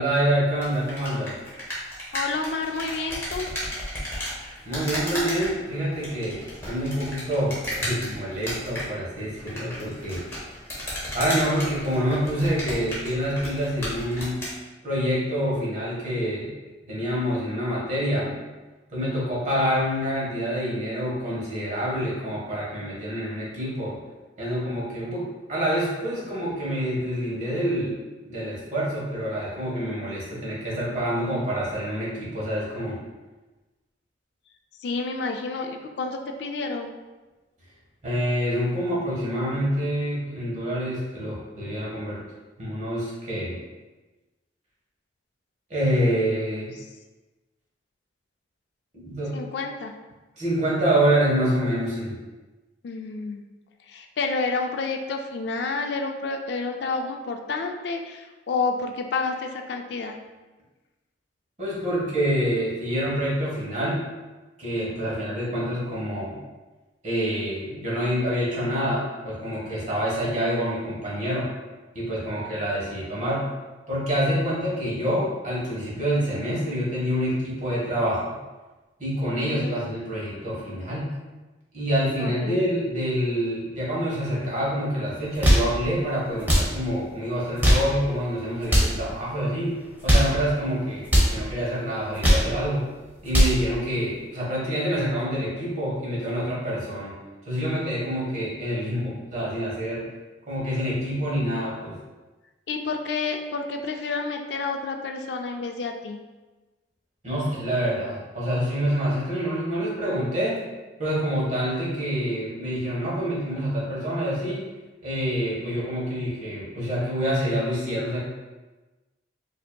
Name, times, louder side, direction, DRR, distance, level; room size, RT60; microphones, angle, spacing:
voice 1, 0.0-1.3 4.6-7.6 7.8-10.2 11.1-14.4 14.8-16.5 16.9-18.3 18.9-24.0 24.4-28.0 28.2-33.0 38.0-42.2 42.6-43.6 45.7-46.7 48.9-49.4 50.4-52.1 61.6-64.0 64.6-66.4 67.0-71.5 71.9-73.5 73.9-78.3 79.0-81.2 81.7-89.8 90.0-92.8 93.2-97.1 97.5-100.0 100.5-102.0 107.2-110.6 111.0-114.6 115.0-118.2, equal, 40° right, -6 dB, 1.2 m, -27 dB
sound 1, 0.6-14.6, equal, 15° left, 1.0 m, -34 dB
voice 2, 2.1-3.5 34.8-36.9 49.3-49.9 52.8-53.4 53.9-60.2 79.5-79.8 82.2-82.6 102.7-106.2, left 4 dB, 60° left, 4 dB, 0.3 m, -29 dB
sound 2, 85.2-85.7 86.4-86.7 87.4-87.9 88.6-89.0 89.9-90.4 91.0-91.4 92.0-92.5 93.1-93.6, equal, 10° right, 0.7 m, -20 dB
5.0 x 2.7 x 2.2 m, 1.2 s
head